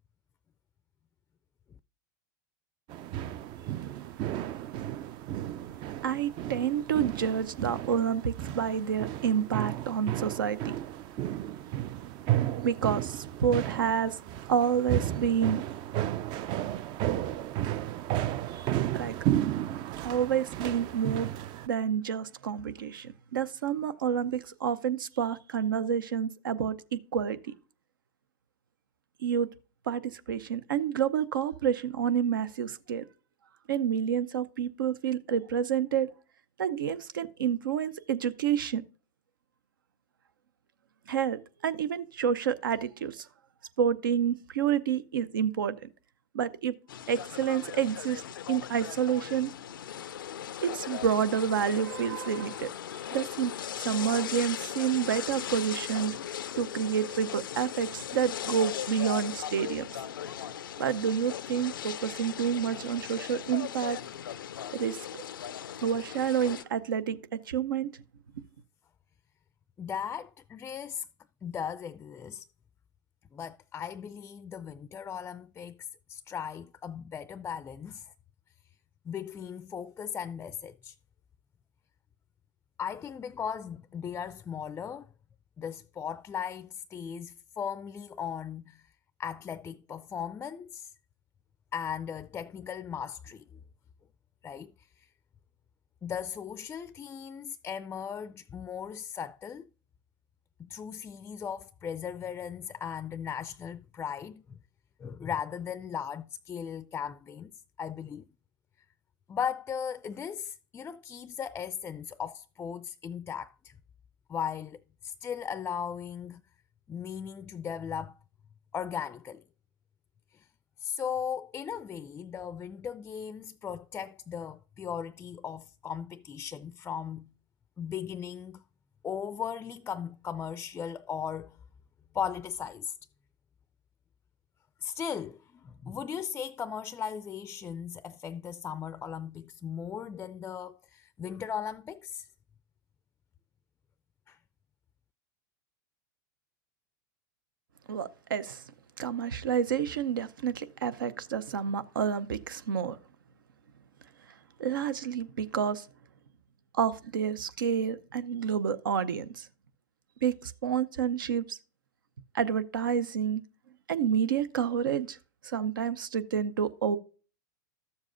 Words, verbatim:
I tend to judge the Olympics by their impact on society because sport has always been like always been more than just competition. The Summer Olympics often spark conversations about equality, youth participation, and global cooperation on a massive scale. When millions of people feel represented, the games can influence education, health, and even social attitudes. Sporting purity is important, but if excellence exists in isolation, its broader value feels limited. The sim- summer games seem better positioned to create ripple effects that go beyond stadiums. But do you think focusing too much on social impact risks overshadowing athletic achievement? That risk does exist, but I believe the Winter Olympics strike a better balance between focus and message. I think because they are smaller, the spotlight stays firmly on athletic performance and uh, technical mastery, right? The social themes emerge more subtle through series of perseverance and national pride rather than large scale campaigns, I believe. But uh, this, you know, keeps the essence of sports intact while still allowing meaning to develop organically. So, in a way, the Winter Games protect the purity of competition from beginning overly com- commercial or politicized. Still, would you say commercializations affect the Summer Olympics more than the Winter Olympics? Well, yes, commercialization definitely affects the Summer Olympics more, largely because of their scale and global audience. Big sponsorships, advertising, and media coverage sometimes return to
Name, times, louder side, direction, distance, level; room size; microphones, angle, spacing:
sound 1, 2.9-21.7, right 12 dB, 45° right, 0.5 m, -33 dB
voice 1, 4.3-4.7 6.0-10.8 12.6-14.2 14.5-15.8 18.5-19.1 20.0-21.3 21.7-27.5 29.2-29.5 29.9-33.0 33.7-36.1 36.6-38.8 41.1-43.3 43.8-45.7 46.3-46.7 47.1-48.2 48.5-49.5 50.6-53.5 53.8-56.1 56.6-59.9 60.8-64.0 64.7-65.2 65.8-67.9 68.3-68.4 147.9-148.6 149.0-153.0 154.6-155.9 156.7-159.5 160.2-161.6 162.3-163.4 163.9-165.2 165.4-167.0, right 8 dB, 85° right, 0.7 m, -29 dB
sound 2, 46.9-66.6, left 10 dB, 85° left, 0.4 m, -38 dB
voice 2, 69.8-71.1 71.4-72.5 73.3-78.1 79.0-81.0 82.8-85.1 85.6-88.8 89.2-90.9 91.7-93.6 94.4-94.7 95.0-95.1 96.0-99.7 100.6-104.6 105.0-108.2 109.3-113.7 114.3-116.4 116.9-118.2 118.7-119.4 120.3-120.5 120.8-127.3 127.8-128.6 129.0-131.6 132.1-132.9 134.8-142.3 144.3-144.4, left 8 dB, 20° left, 0.4 m, -37 dB
13.5 x 7.2 x 2.5 m
hypercardioid pair, 100°, 11 cm